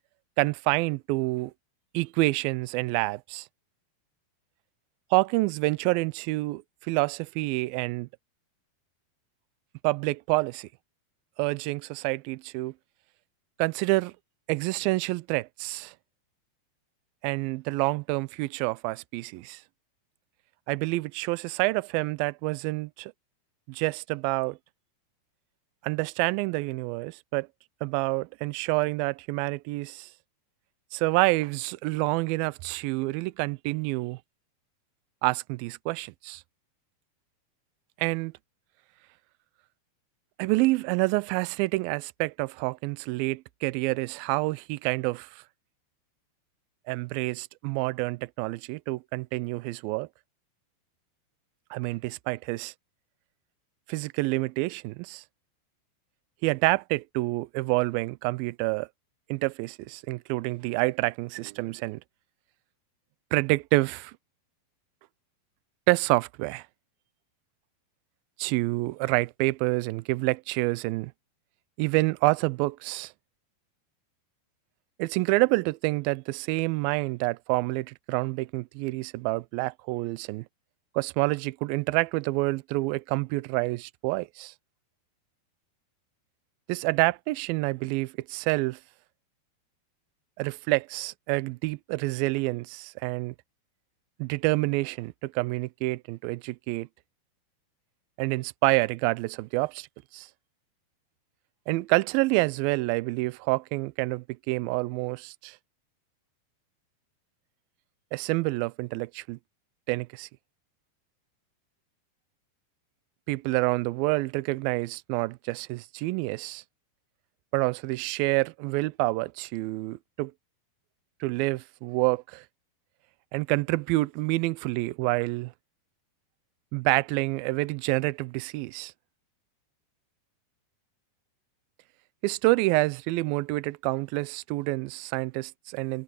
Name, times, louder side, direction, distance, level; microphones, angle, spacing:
voice 1, 0.4-1.5 1.9-3.5 5.1-8.1 9.8-10.7 11.4-12.7 13.6-14.1 14.5-15.9 17.2-19.6 20.7-23.1 23.7-24.6 25.8-27.5 27.8-30.1 30.9-34.2 35.2-36.4 38.0-38.3 40.4-45.4 46.9-50.1 51.7-52.7 53.9-55.2 56.4-58.9 59.3-62.0 63.3-64.1 65.9-66.7 68.4-71.1 71.8-73.1 75.0-80.5 81.0-84.5 86.7-88.8 90.4-93.3 94.2-96.9 98.2-99.9 100.1-100.3 101.7-105.6 108.1-109.4 109.9-110.3 113.3-116.6 117.5-120.3 121.2-122.4 123.3-125.5 126.7-128.9 132.2-136.0, right 22 dB, 80° right, 2.1 m, -28 dB
omnidirectional pair, 4.7 m